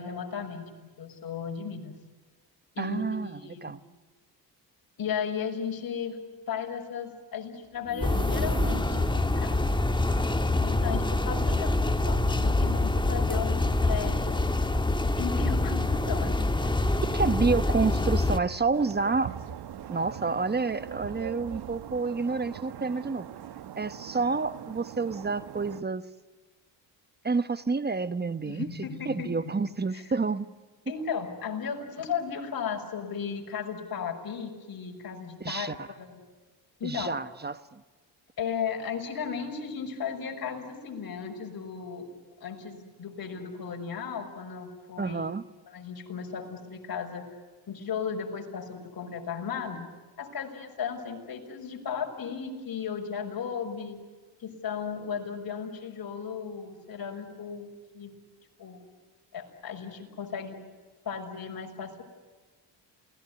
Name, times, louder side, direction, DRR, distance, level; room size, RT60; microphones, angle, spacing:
voice 1, 0.0-2.0 2.7-3.8 5.0-6.2 6.5-9.8 10.6-14.5 15.2-17.0 28.4-29.3 29.9-30.0 30.9-36.2 36.8-37.2 38.4-42.1 42.4-45.3 45.7-47.2 47.7-49.9 50.2-54.0 54.4-57.7 57.9-58.1 58.6-58.8 59.3-60.6 61.0-62.0, left 6 dB, 50° left, 2 dB, 6.1 m, -35 dB
voice 2, 2.8-3.8 17.1-19.3 19.9-23.3 23.8-26.1 27.2-28.7 29.0-30.5 35.4-35.9 36.8-37.8 45.0-45.4, right 4 dB, 20° right, 14 dB, 1.2 m, -29 dB
sound 1, 7.8-9.3, right 6 dB, 45° right, 1.7 m, -38 dB
sound 2, 8.0-18.4, left 2 dB, 10° left, 1.8 m, -26 dB
sound 3, 18.7-25.8, right 10 dB, 60° right, 1.3 m, -41 dB
28.5 x 19.5 x 9.7 m, 1.3 s
cardioid pair, 85°, 44 cm